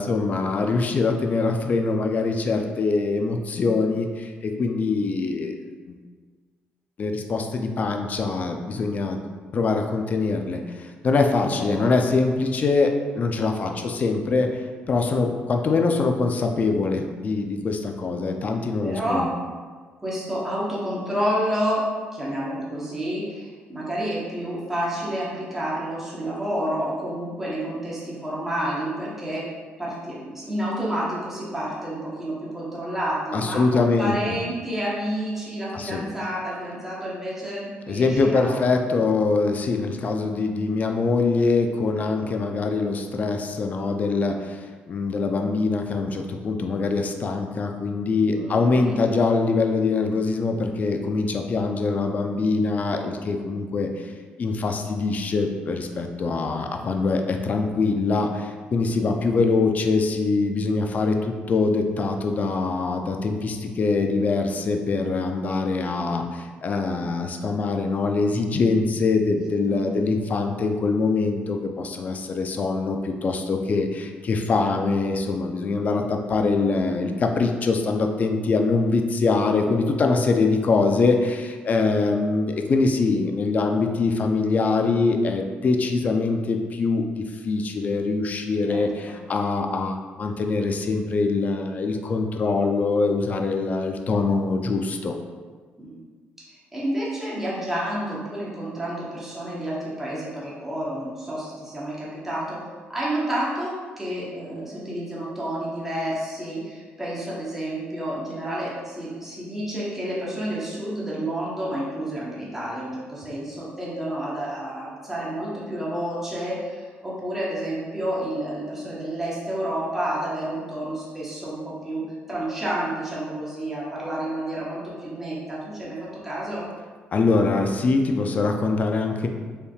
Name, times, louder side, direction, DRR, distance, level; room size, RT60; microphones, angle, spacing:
voice 1, 0.0-6.0 7.0-9.2 9.5-19.3 33.3-34.4 35.7-36.0 37.9-54.1 54.4-95.2 127.1-129.3, left 3 dB, 40° left, 4 dB, 0.4 m, -23 dB
voice 2, 11.5-11.9 13.6-13.7 18.8-19.3 20.0-21.9 22.1-29.4 29.8-38.6 41.9-42.3 48.2-49.0 69.7-69.9 88.7-89.2 95.8-96.0 96.5-102.6 102.9-126.0 126.2-126.6, right 1 dB, 10° right, -7 dB, 1.0 m, -30 dB
4.2 x 3.4 x 2.3 m, 1.5 s
cardioid pair, 105°, 4 cm